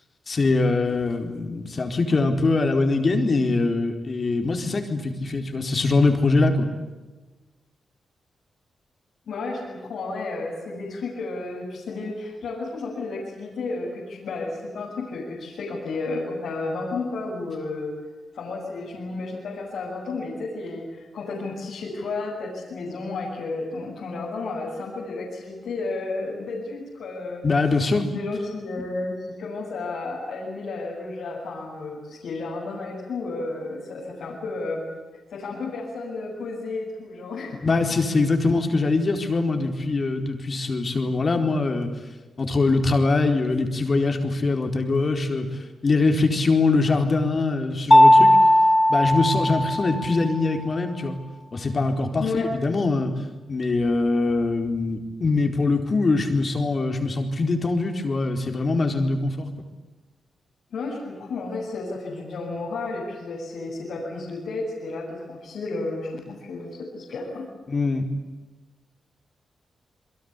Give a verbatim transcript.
C'est euh, c'est un truc un peu à la one again et, euh, et moi c'est ça qui me fait kiffer, tu vois, c'est ce genre de projet-là quoi. Ouais, ouais, je comprends. En vrai, euh, c'est des trucs. Euh, c'est des- J'ai l'impression que c'est un peu des activités euh, que tu. Bah, c'est pas un truc que, que tu fais quand t'es, euh, quand t'as vingt ans, quoi. Ou, euh, Enfin, moi, c'est, je m'imagine pas faire ça à vingt ans, mais tu sais, c'est quand t'as ton petit chez toi, ta petite maison avec euh, ton, ton jardin, euh, c'est un peu des activités euh, d'adultes, quoi. Euh, Bah bien sûr. Des gens qui, euh, qui commencent à, à aimer la- le jardin, enfin, euh, tout ce qui est jardin et tout, euh, ça, ça fait un peu. Euh, ça fait un peu personne posée et tout, genre. Bah, c'est c'est exactement ce que j'allais dire, tu vois, moi, depuis, euh, depuis ce, ce moment-là, moi, euh, entre le travail, euh, les petits voyages qu'on fait à droite à gauche, euh, les réflexions, le jardin, euh, ce genre de trucs, bah, je me sens, j'ai l'impression d'être plus aligné avec moi-même, tu vois. Bon, c'est pas encore parfait, Ouais. évidemment, hein, mais, euh, mais pour le coup, euh, je me sens, euh, je me sens plus détendu, tu vois. C'est vraiment ma zone de confort, quoi. Ouais, je comprends. En vrai, ça, ça fait du bien au moral, et puis bah, c'est c'est pas prise de tête, t'es là, t'es tranquille, euh, je comprends que ça peut se plaire, quoi. Hmm.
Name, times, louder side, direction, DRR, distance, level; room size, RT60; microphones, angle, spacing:
voice 1, 0.3-6.7 27.4-28.1 37.6-41.9 42.4-45.5 45.8-48.4 48.9-51.2 51.5-53.1 53.5-59.5 67.7-68.1, left 3 dB, 40° left, 5 dB, 4.3 m, -23 dB
voice 2, 9.3-17.9 18.3-27.4 28.1-34.9 35.3-37.6 52.2-52.5 60.7-67.5, left 3 dB, 90° left, -6 dB, 7.8 m, -32 dB
Mallet percussion, 47.9-50.4, left 1 dB, 10° left, 1.5 m, -16 dB
29.0 x 23.0 x 8.3 m, 1.2 s
wide cardioid pair, 105°, 0 cm